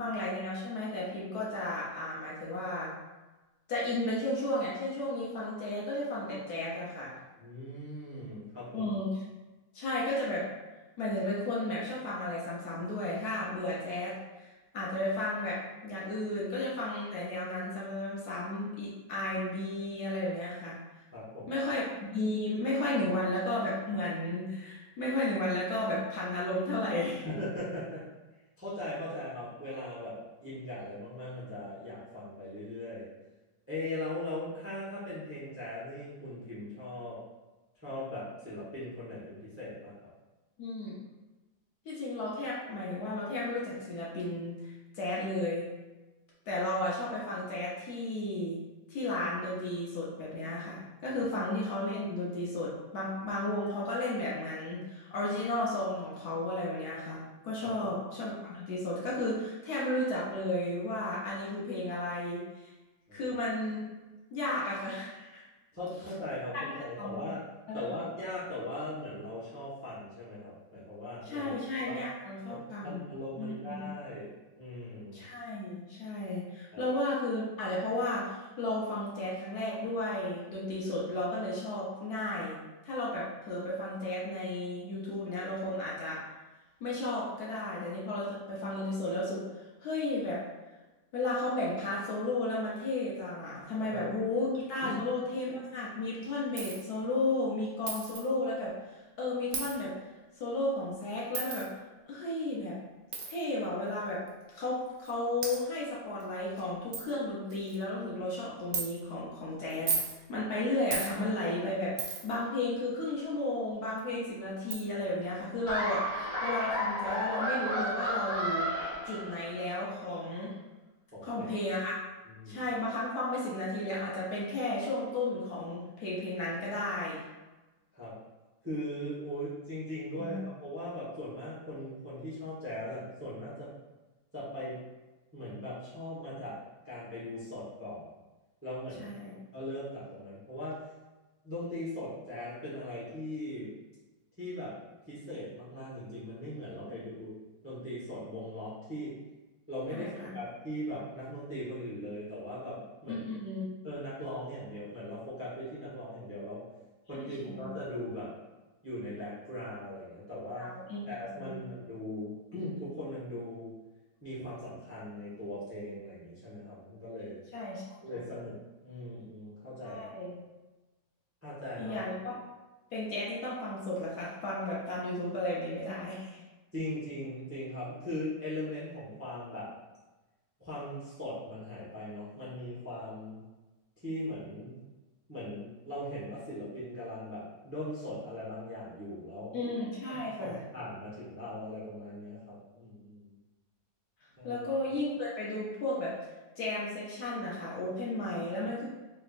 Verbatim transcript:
ฟังหลายแนวใช่ไหมแต่พิมพ์ก็จะอ่าหมายถึงว่าจะอินเป็นช่วงๆอย่างเช่นช่วงนี้ฟังแจ๊สก็จะฟังแต่แจ๊สอะค่ะอืมครับผมอืมใช่ก็จะแบบหมายถึงเป็นคนแบบชอบฟังอะไรซ้ำๆด้วยถ้าเบื่อแจ๊สอาจจะไปฟังแบบอย่างอื่นก็จะฟังแต่แนวนั้นซ้ำๆอีก อาร์ แอนด์ บี อะไรแบบเนี้ยค่ะครับผมไม่ค่อยมีไม่ค่อยหนึ่งวันแล้วก็แบบเหมือนไม่ค่อยหนึ่งวันแล้วก็แบบพันอารมณ์เท่าไหร่ เข้าใจเข้าใจครับเวลาแบบอินกับอะไรมากๆมันจะอยากฟังไปเรื่อยๆเอแล้วแล้วถ้าถ้าเป็นเพลงแจ๊สนี่คุณพิมพ์ชอบชอบแบบศิลปินคนไหนเป็นพิเศษป่ะครับอืม ที่จริงเราแทบหมายถึงว่าเราแทบไม่รู้จักศิลปินแจ๊สเลยแต่เราอะชอบไปฟังแจ๊สที่ที่ร้านดนตรีสดแบบเนี้ยค่ะก็คือฟังที่เขาเล่นดนตรีสดบางบางวงเขาก็เล่นแบบนั้นออริจินอลซองของเขาอะไรแบบเนี้ยค่ะก็ชอบครับผมชอบฟังดนตรีสดก็คือแทบไม่รู้จักเลยว่าอันนี้คือเพลงอะไรอืคือมันม ยากอะค่ะเข้าเข้าใจครับเข้าใจยากที่จะฟังแต่ว่าเออแต่ว่ายากแต่ว่าเหมือนเราชอบฟังใช่ไหมครับหมายความว่าใช่เรารู้สึใช่กว่าเนี่ยเราชมันอบฟังมันอารมณ์อืมันได้ม อืมใช่ใช่แล้วว่าครับคืออาจจะเพราะว่าเราฟังแจ๊สครั้งแรกด้วยดนตรีสดเราก็เลยชอบง่ายถ้าเราแบบเผลอไปฟังแจ๊สใน YouTube เนี่ยเราคงอาจจะไม่ชอบก็ได้แต่นี่พอเราไปฟังดนตรีสดแล้วรู้สึกเฮ้ยแบบเวลาเขาแบ่งพาร์ทโซโล่แล้วมันเท่จังอะทำไมแบบโหกีตาร์โซโล่เท่มากมีท่อนเบสโซโล่มีกลองโซโล่แล้วแบบเออมีท่อนแบบโซโล่ของแซกแล้วแบบเฮ้ยแบบ เท่ว่ะเวลาแบบเขาเขาให้สปอตไลท์ของทุกเครื่องดนตรีแล้วรู้สึกเราชอบตรงนี้ของของแจ๊สมันไปเรื่อยอะค่ะมันไหลไปแบบบางเพลงคือครึ่งชั่วโมงบางเพลงสิบนาทีอะไรแบบเนี้ยค่ะคือเราอะเวลาเราฟังแจ๊สเราไม่รู้เลยว่าเราอยู่จุดไหนแล้วของของของเพลงเพลงอะค่ะอืใช่บางมครั้งฟังไปสิบนาทีแล้วอาจจะเป็นแค่ช่วงต้นของเพลงเพลงนั้นก็ได้ครับคือโอ้ยจริงๆด้วยครับเพราะว่าแบบส่วนมากคนคนที่ชอบแจ๊สอะส่วนมากจะจะไปเหมือนแบบชอบมาจากการไปดูสดก่อนแล้วเหมือนใช่ก็เริ่มจากตรงนั้นเพราะว่าดนตรีสดแจ๊สเป็นอะไรที่ที่แบบพิเศษมากๆจริงๆมันไม่เหมือนเราไปดูดนตรีสดวงล็อกที่เราไม่ใช่ได้โฟกัสค่ะที่แบบนักดนตรีคนอื่นเลยแต่ว่าแบบเหมือนอืมอืมเออนักร้องอย่างเดียวเหมือนเราโฟกัสไปที่นักร้องอย่างเดียวแล้ว คนใช่อื่นใช่ก็จะดูแบบอยู่ในแบ็กกราว n ์อะไรอย่างเงี้ยแต่ว่าเราอืมแจ๊สมันมันดูทุกคนมันดูมีความสำคัญในตัวเพลงอะไรอย่างงี้ใช่ไหมครับมันก็เลยใช่ใช่เลยสค่ะนุกอืมอืมเข้าใจใช่ ครับเข้าใจอีกครับ อย่างก็เป็นแจ๊สที่ต้องฟังสดแหละค่ะฟังแบบตาม YouTube อะไรแบบนี้ไม่ได้จริงจริงจริงครับคือเอลเมนต์ของความแบบความสดมันหายไปเนาะมันมีความที่เหมือนเหมือนเราเห็นว่าศิลปินกำลังแบบด้นสดอะไรบางอย่างอยู่แล้วอืมใช่มันส่ค่ะงผ่านมาถึงเราอะไรประมาณเนี้ยครับอืมอืมใช่แล้วก็ยิ่งเคยไปดูพวกแบบแจมเซ c ชั o นนะคะโอเพนไมค์แล้วมันคือ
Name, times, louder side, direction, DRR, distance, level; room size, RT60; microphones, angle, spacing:
voice 1, 0.0-2.9 3.7-7.1 8.7-9.1 9.7-10.5 11.0-20.8 21.5-21.8 22.1-27.2 40.6-41.0 41.8-45.7 46.5-48.6 48.9-62.7 63.1-63.8 64.3-65.4 66.5-66.6 67.0-67.3 67.7-67.8 71.2-73.1 73.4-73.8 75.1-86.2 86.8-89.4 89.8-90.4 91.1-99.9 100.4-101.7 102.1-102.8 103.3-104.2 104.5-109.9 110.3-120.5 121.2-122.0 122.5-127.2 130.2-130.4 139.0-139.3 146.8-147.0 149.9-150.3 153.1-153.7 157.1-157.7 160.6-161.0 161.4-161.6 167.5-167.8 169.8-170.4 171.8-172.3 172.9-176.4 189.5-190.6 194.4-196.1 196.6-198.8, left 2 dB, 65° left, -6 dB, 1.2 m, -34 dB
voice 2, 7.4-9.0 21.1-21.5 27.2-28.0 28.6-33.1 33.7-37.2 37.8-40.1 51.2-51.3 57.6-57.9 63.1-63.4 65.7-67.4 67.7-71.5 71.8-72.0 72.5-75.3 76.7-76.9 93.7-94.0 94.8-95.0 121.1-121.5 122.2-122.6 127.9-128.1 128.6-133.7 134.3-134.8 135.3-136.6 136.8-138.1 138.6-139.1 139.5-140.8 141.4-143.8 144.4-144.7 145.1-147.3 147.6-149.1 149.7-153.3 153.8-156.6 157.1-158.3 158.8-160.7 161.0-163.7 164.2-167.4 168.0-168.6 168.8-170.1 171.4-172.0 176.7-179.7 180.6-183.4 184.0-184.8 185.3-189.6 190.1-193.3 194.4-194.7, left 1 dB, 10° right, -10 dB, 0.6 m, -39 dB
Coin (dropping), 96.6-96.8 97.9-98.2 99.5-99.8 101.3-101.6 103.1-103.3 104.3-104.4 105.1-105.2 105.4-105.6 106.2-106.3 106.6-106.7 106.9-107.1 107.5-107.8 108.7-108.9 109.7-110.2 110.9-111.1 112.0-112.3 114.0-114.1 114.7-114.8, right 4 dB, 85° right, 1.3 m, -34 dB
Laughter, 115.7-119.7, equal, 30° left, 0.8 m, -32 dB
3.4 x 3.0 x 2.4 m, 1.1 s
omnidirectional pair, 2.0 m